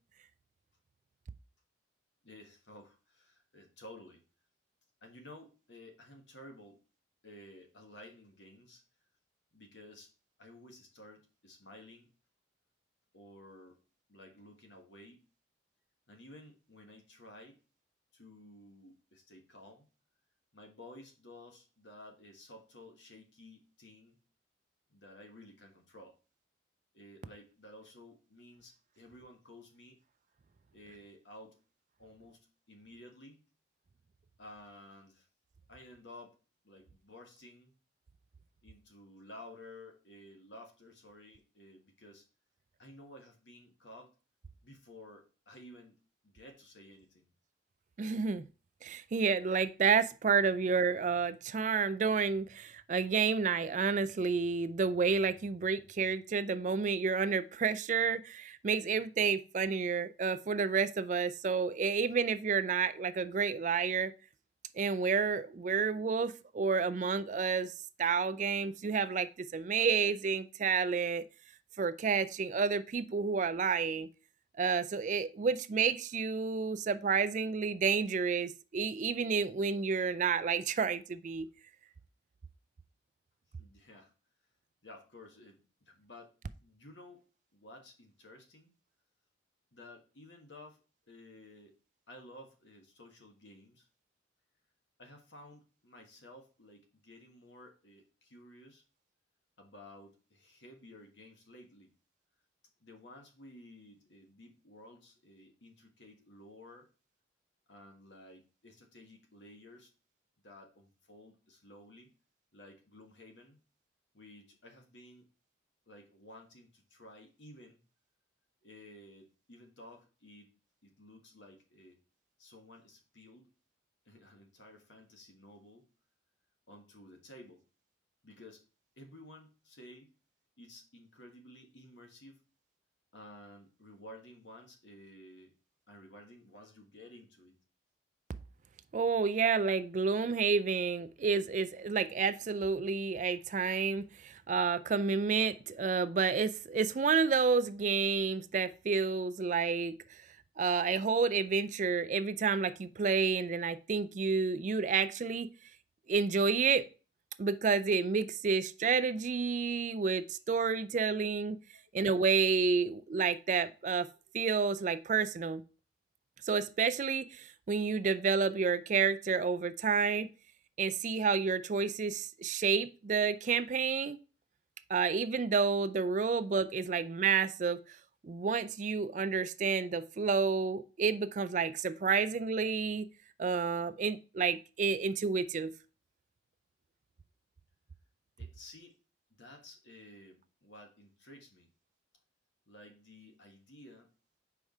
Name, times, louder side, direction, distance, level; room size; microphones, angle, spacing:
voice 1, 2.2-4.2 5.0-6.8 7.2-8.8 9.5-10.1 10.4-12.1 13.1-13.8 14.1-15.3 16.1-17.6 18.1-19.9 20.5-24.2 24.9-26.1 26.9-30.0 30.7-31.6 32.0-33.4 34.4-35.3 35.7-36.4 36.6-37.7 38.6-42.2 42.8-44.1 44.6-47.3 83.6-84.1 84.8-85.6 85.9-87.2 87.5-88.7 89.7-90.8 91.1-91.8 92.1-93.9 95.0-98.8 99.6-101.9 102.8-106.9 107.7-109.9 110.4-112.1 112.5-113.6 114.1-115.3 115.9-117.8 118.6-120.6 120.8-122.0 122.4-123.5 124.0-125.9 126.7-127.6 128.2-128.6 129.0-130.1 130.6-132.4 133.1-135.5 135.9-137.6 176.3-176.6 188.4-189.0 189.3-191.7 192.7-194.1, left 1 dB, 70° left, 1.6 m, -54 dB
voice 2, 48.0-48.4 48.8-64.1 64.8-67.7 68.0-71.2 71.8-74.1 74.6-81.5 138.9-150.0 150.6-155.5 156.1-156.9 157.4-161.6 161.9-164.1 164.3-165.6 166.4-170.3 170.8-174.2 174.9-177.8 178.2-183.1 183.4-185.7, right 5 dB, 40° right, 0.3 m, -30 dB
4.9 x 4.7 x 5.3 m
head